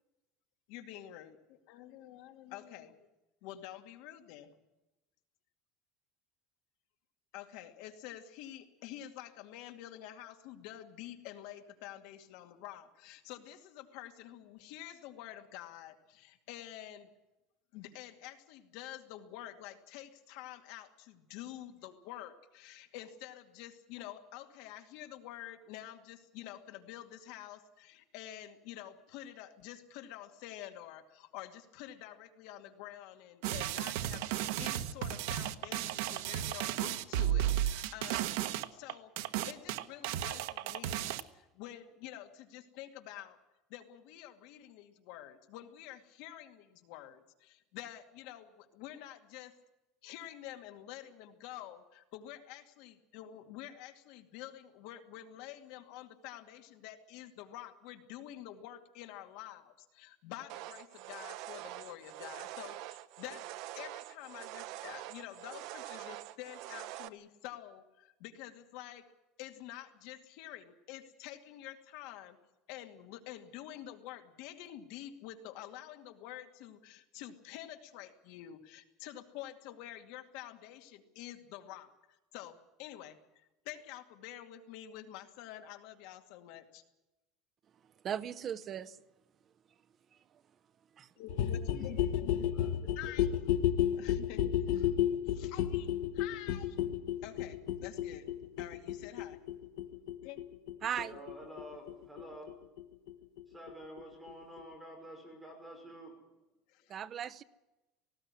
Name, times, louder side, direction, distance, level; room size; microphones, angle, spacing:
voice 1, 0.7-3.1 3.4-4.5 7.3-17.1 17.7-43.4 43.7-49.5 50.0-63.5 63.7-69.0 69.4-72.4 72.7-81.9 82.3-83.2 83.6-86.8 91.2-92.5 92.9-93.3 94.0-94.9 95.3-96.8 97.2-98.3 98.6-99.4 100.2-100.4 106.7-107.0, left 12 dB, 60° left, 2.4 m, -48 dB
Devine Kids Lucille break, 33.4-41.2, right 12 dB, 80° right, 1.1 m, -34 dB
sound 1, 60.5-67.1, right 15 dB, 55° right, 0.8 m, -45 dB
voice 2, 88.0-89.0 91.0-91.1 100.8-101.1 106.9-107.4, right 9 dB, 30° right, 0.8 m, -37 dB
sound 2, 91.3-102.8 103.1-103.2 103.4-103.5 103.7-103.8 104.0-104.1 104.3-104.4 104.6-104.7, left 10 dB, 80° left, 1.2 m, -33 dB
voice 3, 92.4-93.3 100.9-102.4 103.5-106.2, right 1 dB, 5° right, 5.8 m, -49 dB
18.5 x 16.5 x 9.8 m
cardioid pair, 170°, 0 cm